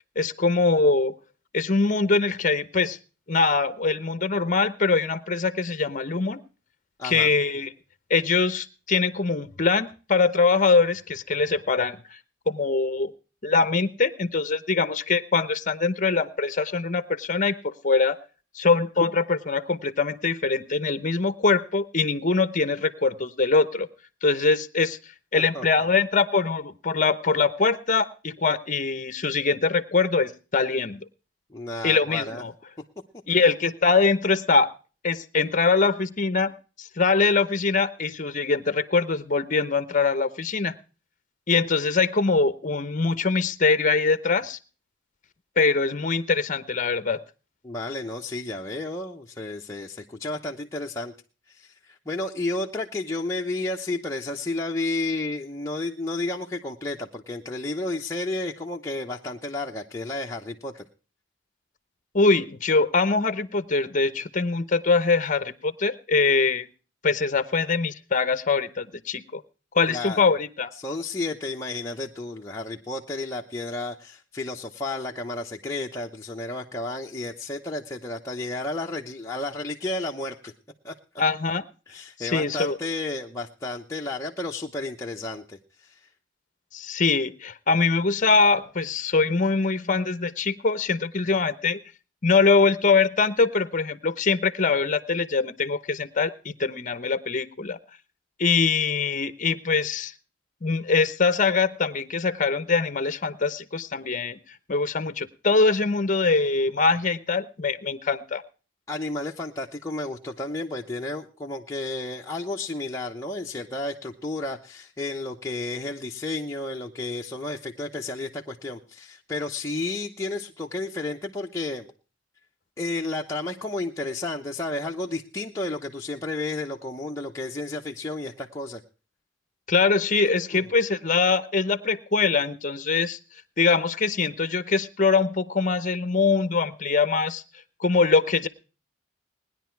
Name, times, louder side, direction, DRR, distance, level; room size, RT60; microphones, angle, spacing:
voice 1, 0.2-1.2 1.5-3.0 3.3-6.4 7.0-7.7 8.1-12.2 12.5-13.1 13.4-18.2 18.5-23.9 24.2-25.0 25.3-31.0 31.8-32.5 33.3-34.7 35.0-40.8 41.5-44.6 45.6-47.2 62.1-66.7 67.0-69.4 69.7-70.7 81.2-81.6 82.2-82.8 86.7-91.8 92.2-97.8 98.4-100.1 100.6-104.4 104.7-108.4 129.7-133.2 133.6-137.4 137.8-138.5, left 4 dB, 40° left, 15 dB, 0.8 m, -23 dB
voice 2, 7.0-7.3 25.5-25.6 31.5-32.4 47.6-51.1 51.5-60.8 69.9-70.2 70.8-80.5 80.8-80.9 81.9-86.1 108.9-121.9 122.8-128.8 130.5-130.6, left 2 dB, 15° left, -2 dB, 0.9 m, -32 dB
19.0 x 10.5 x 4.6 m, 0.37 s
head